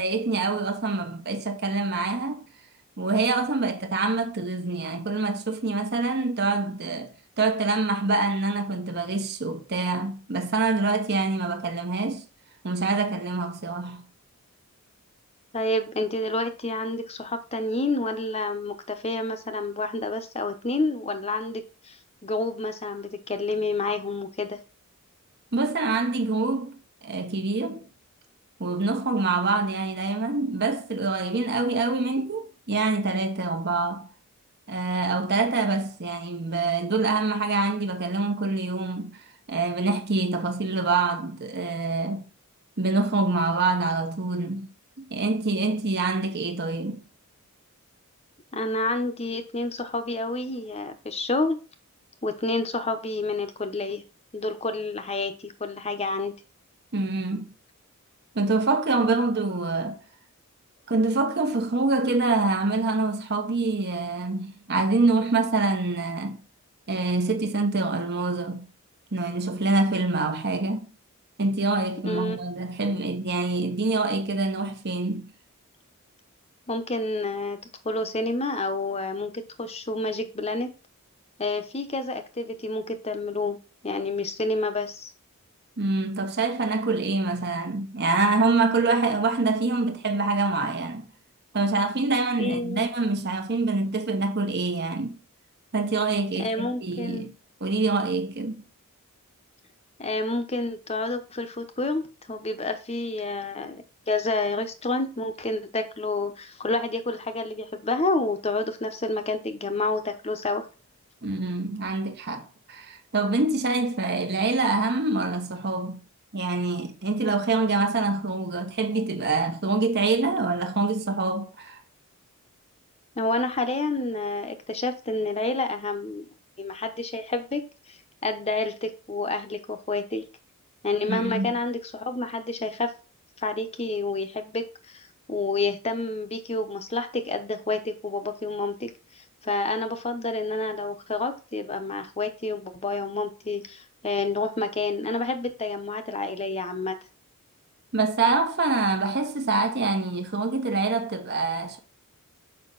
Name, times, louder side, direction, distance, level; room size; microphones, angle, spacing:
voice 1, 0.0-2.4 3.0-7.1 7.4-12.2 12.6-14.0 25.5-27.8 28.6-34.1 34.7-39.2 39.5-42.2 42.8-44.7 45.0-47.0 56.9-57.5 58.3-60.0 60.9-66.4 66.9-68.7 69.1-70.9 71.4-75.3 85.8-91.1 91.5-95.2 95.7-97.3 97.6-98.6 111.2-116.0 116.3-121.8 131.1-131.5 147.9-151.8, right 3 dB, 50° right, 1.1 m, -25 dB
voice 2, 15.5-24.6 48.5-51.6 52.2-54.0 54.3-56.3 72.0-72.4 76.7-77.6 77.8-80.7 81.4-83.6 83.8-85.1 92.4-92.9 96.3-97.3 100.0-110.7 123.2-126.3 126.6-127.6 127.9-130.2 130.8-132.9 133.4-147.0, left 2 dB, 30° left, 0.9 m, -29 dB
6.7 x 5.5 x 4.0 m
head